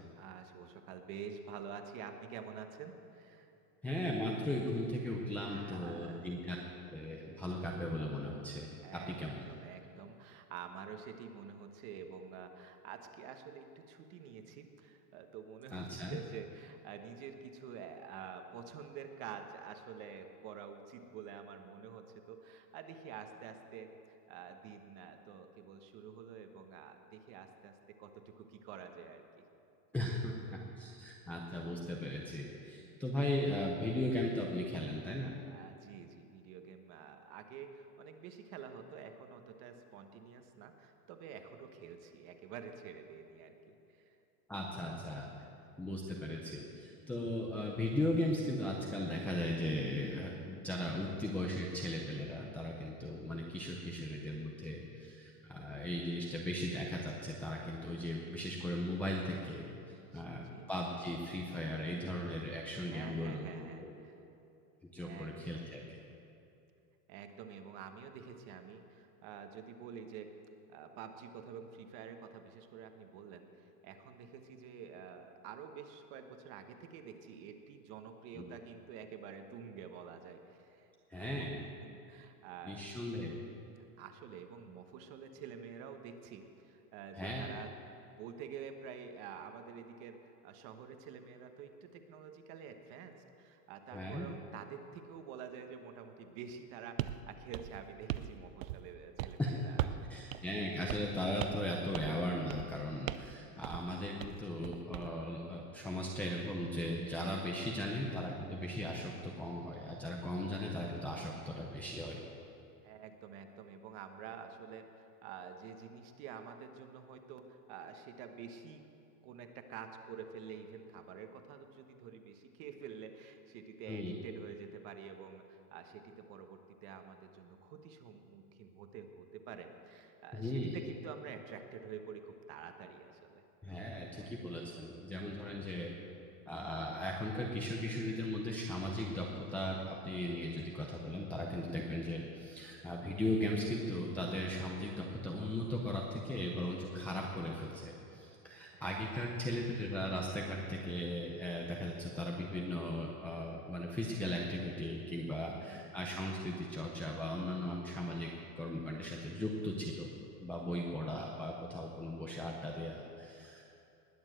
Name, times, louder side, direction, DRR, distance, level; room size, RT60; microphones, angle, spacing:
voice 1, 0.2-3.5 5.5-6.4 8.8-27.7 28.0-29.4 30.5-31.1 32.8-33.0 35.5-44.1 44.8-45.2 45.5-45.6 52.1-52.6 60.0-60.7 62.8-64.2 65.0-65.7 67.1-70.3 70.7-80.9 81.1-81.5 81.8-82.9 84.0-87.7 88.2-100.1 103.4-103.6 112.8-118.8 119.2-133.4 134.2-134.4 148.7-149.0 155.4-155.8 160.7-161.0, right 7 dB, 40° right, 7 dB, 1.2 m, -49 dB
voice 2, 3.8-6.6 6.9-9.4 15.7-16.2 29.9-35.3 44.5-45.3 45.8-64.0 64.9-66.0 78.3-78.4 81.1-81.7 82.7-83.4 87.2-87.5 93.9-94.3 99.4-112.2 123.9-124.1 130.3-130.8 133.6-135.9 136.5-158.3 158.6-160.1 160.4-163.6, left 1 dB, 5° left, -4 dB, 0.5 m, -38 dB
sound 1, 97.0-97.2 97.5-98.3 98.6-98.9 99.2-99.4 99.8-100.0 100.3-100.4 100.9-101.1 101.4-101.7 101.9-102.2 102.5-102.7 103.1-103.3 103.6-103.8 104.2-105.1, right 14 dB, 55° right, 0.6 m, -39 dB
20.0 x 7.2 x 7.8 m, 2.7 s
supercardioid pair, 160°, 47 cm